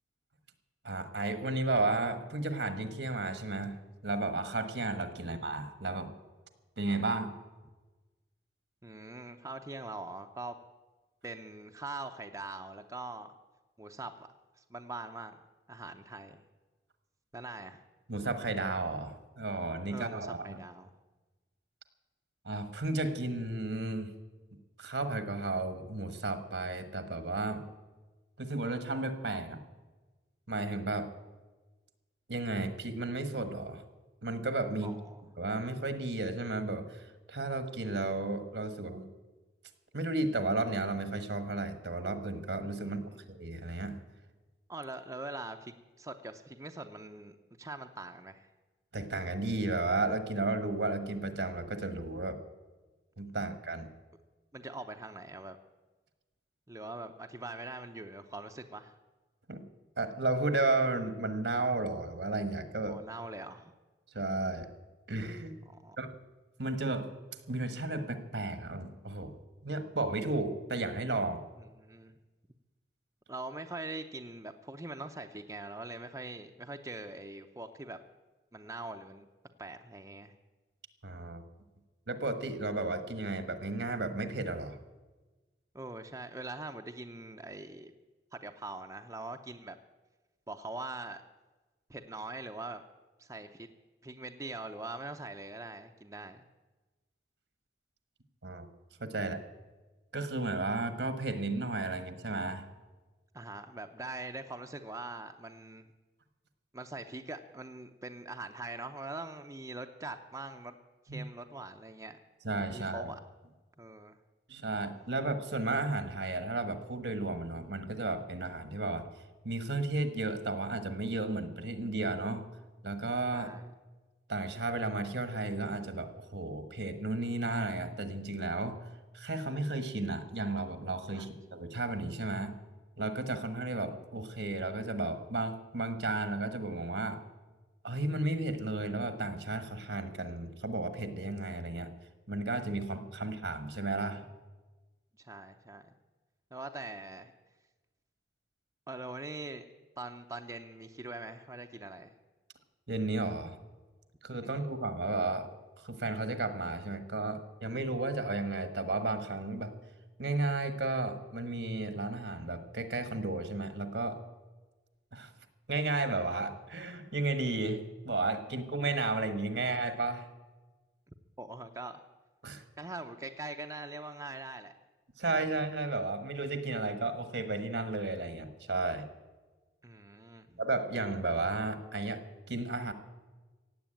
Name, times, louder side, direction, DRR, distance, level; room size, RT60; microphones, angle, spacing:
voice 1, 0.8-6.1 6.8-7.3 18.1-20.6 22.4-24.1 24.8-27.6 28.4-29.6 30.5-31.1 32.3-33.8 34.2-35.0 35.4-39.1 39.9-44.0 48.9-52.4 53.2-53.9 59.5-59.6 60.0-63.0 64.1-64.7 65.1-65.6 66.0-66.1 66.6-67.1 67.5-69.3 69.6-71.4 81.0-81.4 82.1-84.8 98.4-98.7 99.0-99.4 100.1-102.7 111.1-111.2 112.4-113.1 114.5-119.1 119.4-122.4 122.8-123.5 124.3-128.8 129.1-132.5 133.0-137.2 137.8-141.9 142.3-144.3 152.9-153.6 154.2-155.5 155.8-159.7 160.2-164.2 165.1-165.3 165.7-170.3 172.4-172.6 175.2-179.1 180.6-182.2 182.5-182.9, right 2 dB, 75° right, 10 dB, 1.4 m, -33 dB
voice 2, 8.8-10.5 11.2-13.3 13.8-14.3 14.6-15.4 15.7-16.4 17.3-17.8 19.9-20.9 34.8-35.2 44.7-48.5 54.5-55.6 56.7-58.9 62.9-63.7 65.7-66.0 71.8-72.1 73.3-78.0 78.5-79.3 79.6-80.3 85.7-87.9 88.4-89.8 90.5-91.2 91.9-92.8 93.2-93.7 94.0-96.4 99.1-99.4 103.3-105.9 106.7-110.7 111.0-112.2 112.7-113.2 113.8-114.2 123.3-123.7 131.1-131.3 145.2-145.9 146.5-147.3 148.9-149.7 150.0-152.1 154.5-154.7 171.1-172.0 172.8-174.7 175.4-175.5 179.8-180.6, right 2 dB, 15° right, 5 dB, 0.6 m, -43 dB
16.5 x 8.1 x 8.9 m, 1.2 s
head